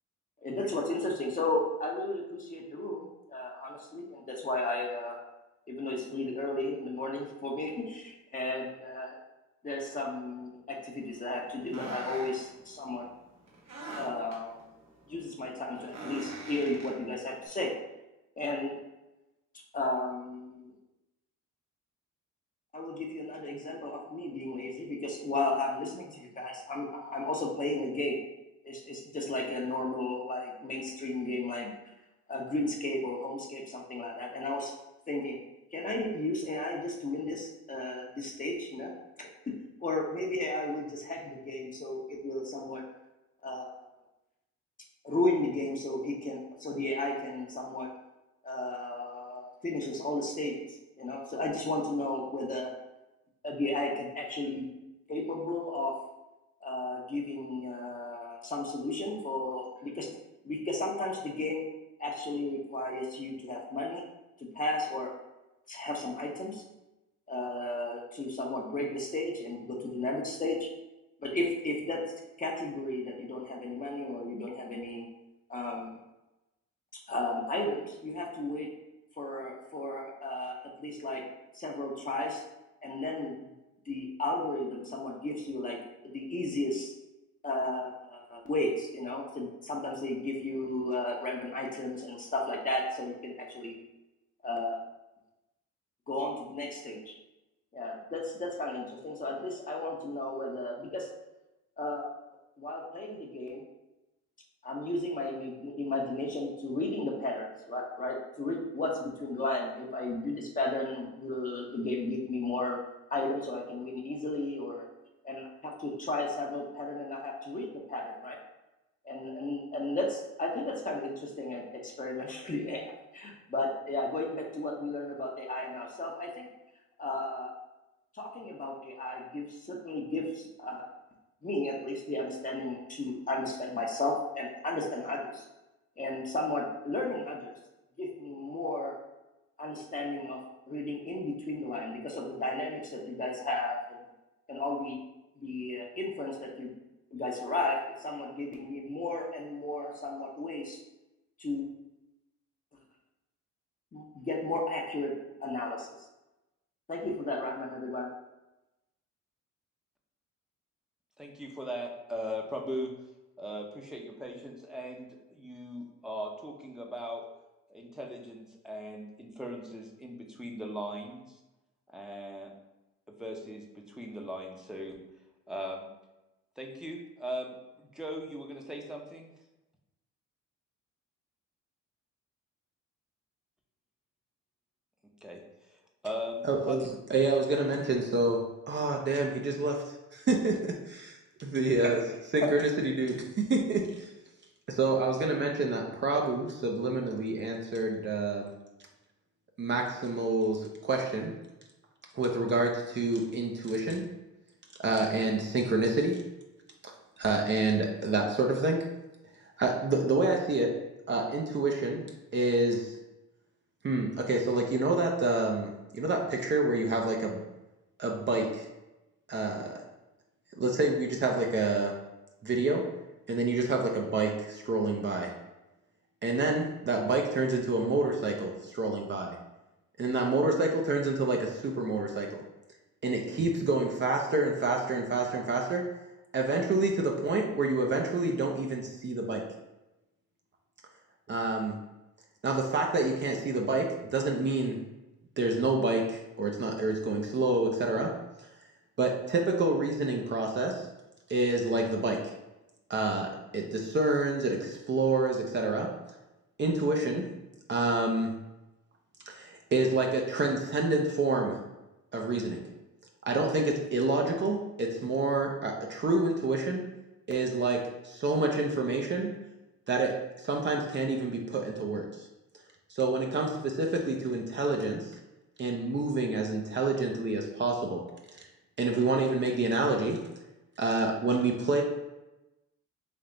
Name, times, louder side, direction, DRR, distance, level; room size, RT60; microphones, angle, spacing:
voice 1, 0.4-5.2 5.7-9.2 9.6-13.0 13.9-14.6 15.1-17.7 18.4-18.8 19.7-20.7 22.7-28.2 28.6-31.7 32.3-34.7 35.1-35.4 35.7-39.3 39.8-42.8 43.4-43.8 45.0-47.9 48.4-52.7 53.4-54.7 55.1-55.9 56.6-60.1 60.4-61.7 62.0-64.0 64.5-65.1 65.7-66.6 67.3-70.7 71.2-72.0 72.4-75.0 75.5-75.9 77.1-78.7 79.2-81.2 81.5-82.4 82.8-83.4 83.9-85.8 86.0-86.9 87.4-93.7 94.4-94.8 96.1-97.1 97.7-101.1 101.8-102.1 102.6-103.6 104.6-112.8 113.1-114.8 115.2-118.4 119.0-126.5 127.0-127.5 128.1-130.8 131.4-135.5 136.0-137.5 138.0-138.9 139.6-140.4 140.7-144.0 144.5-145.0 145.4-146.7 147.1-150.8 151.4-151.7 153.9-155.1 155.4-155.9 156.9-158.1, left 2 dB, 25° left, 0 dB, 0.8 m, -34 dB
sound 1, 11.0-17.5, right 2 dB, 60° right, 1.0 m, -44 dB
voice 2, 161.2-162.9 163.4-167.2 167.7-171.2 171.9-172.5 173.1-175.0 175.5-175.9 176.6-179.3 185.2-185.4 186.0-186.9, equal, ahead, 1 dB, 0.7 m, -39 dB
voice 3, 186.5-188.4 188.7-194.1 194.7-198.5 199.6-201.3 202.1-204.0 204.8-206.2 206.8-208.9 209.6-210.7 211.1-212.0 212.3-213.0 213.8-217.4 218.0-218.7 219.3-219.8 220.6-221.9 222.4-222.8 223.3-225.3 226.2-229.4 230.0-232.4 233.0-235.8 236.3-239.4 241.3-241.8 242.4-244.8 245.4-248.1 249.0-250.9 251.3-252.2 252.9-255.9 256.6-257.2 257.7-258.3 259.3-261.6 262.1-262.7 263.3-266.9 267.3-269.3 269.9-272.3 272.9-275.2 275.6-278.0 278.8-280.2 280.8-281.8, right 2 dB, 35° right, 1 dB, 0.6 m, -28 dB
3.5 x 2.8 x 3.8 m, 0.98 s
cardioid pair, 90°, 30 cm